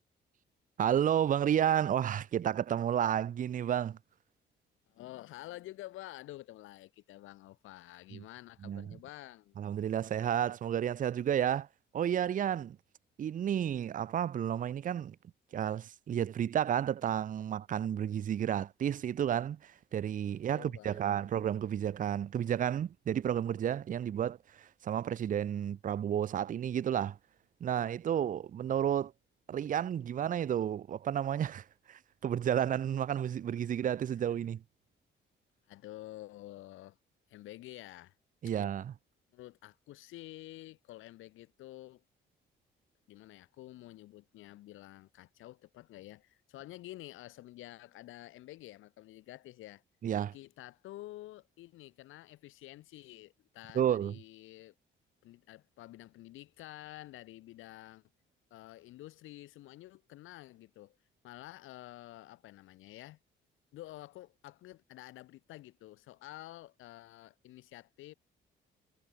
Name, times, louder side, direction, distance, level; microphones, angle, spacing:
voice 1, 0.8-4.0 8.1-8.2 8.6-9.0 9.6-11.7 11.9-12.8 13.2-15.2 15.5-27.2 27.6-29.1 29.5-34.6 38.4-38.9 50.0-50.3 53.7-54.2, right 9 dB, 40° right, 0.5 m, -31 dB
voice 2, 4.9-9.6 20.5-21.3 33.6-33.7 34.2-34.3 35.7-37.0 37.3-38.1 39.3-42.0 43.1-49.8 50.3-54.7 55.2-58.0 58.5-61.0 61.2-63.2 63.7-68.1, left 16 dB, 90° left, 3.0 m, -50 dB
cardioid pair, 90°, 20 cm